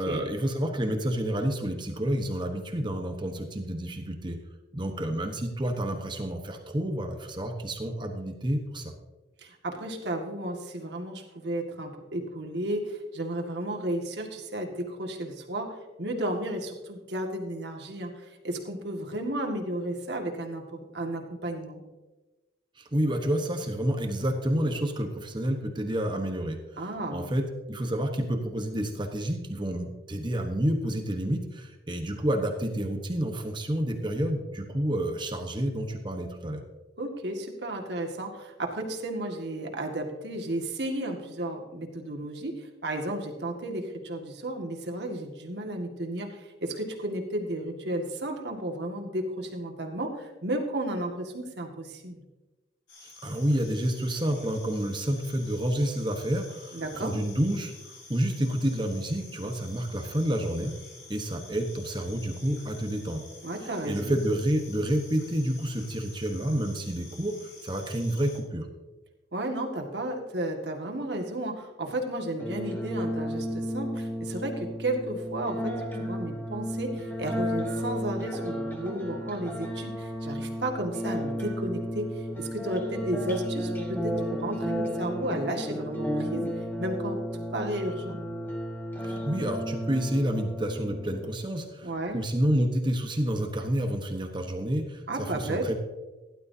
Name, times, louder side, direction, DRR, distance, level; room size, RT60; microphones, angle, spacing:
voice 1, 0.0-4.4 4.7-8.9 22.8-36.6 53.0-60.7 61.1-63.2 63.6-68.7 89.0-95.8, right 1 dB, 25° right, 4 dB, 1.2 m, -29 dB
voice 2, 9.4-21.8 26.8-27.3 37.0-52.2 56.7-57.1 63.4-64.2 69.3-86.5 86.8-87.2 87.5-88.2 91.8-92.2 95.1-95.7, right 1 dB, 65° right, 2 dB, 2.0 m, -33 dB
sound 1, 52.9-68.4, left 3 dB, 90° left, 4.9 m, -49 dB
sound 2, 72.4-91.4, equal, 10° left, 2.1 m, -33 dB
16.5 x 11.5 x 2.8 m, 1.1 s
head